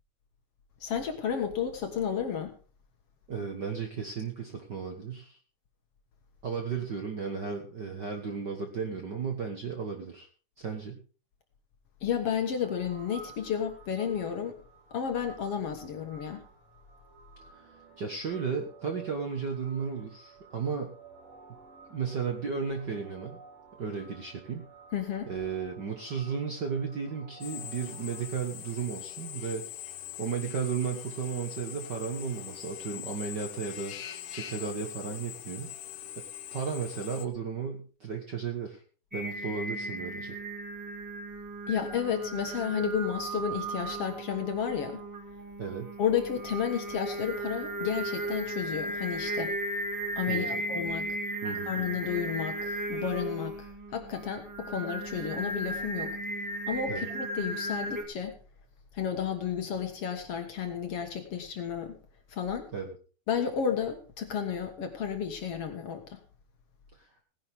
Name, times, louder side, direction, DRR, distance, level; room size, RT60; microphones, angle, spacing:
voice 1, 0.8-2.5 12.0-14.6 14.9-16.4 24.9-25.3 41.7-45.0 46.0-49.5 50.2-51.1 51.7-56.2 56.7-58.4 58.9-62.0 62.3-62.7 63.3-66.2, left 8 dB, 55° left, 6 dB, 2.1 m, -32 dB
voice 2, 3.3-5.4 6.4-10.3 10.6-11.0 18.0-20.9 21.9-23.4 23.8-24.7 25.3-29.7 30.2-34.0 34.3-35.7 36.2-36.3 36.5-38.8 39.1-40.4 45.6-45.9 50.3-50.6 51.4-51.8 56.9-57.1 62.7-62.9 67.0-67.1, right 6 dB, 50° right, 4 dB, 1.4 m, -34 dB
sound 1, 12.5-28.2, right 5 dB, 90° right, 4.8 m, -53 dB
Drill, 27.4-37.3, left 12 dB, 85° left, 2.6 m, -42 dB
Singing, 39.1-58.0, right 1 dB, 10° right, 1.2 m, -36 dB
17.5 x 10.5 x 3.5 m, 0.36 s
omnidirectional pair, 3.6 m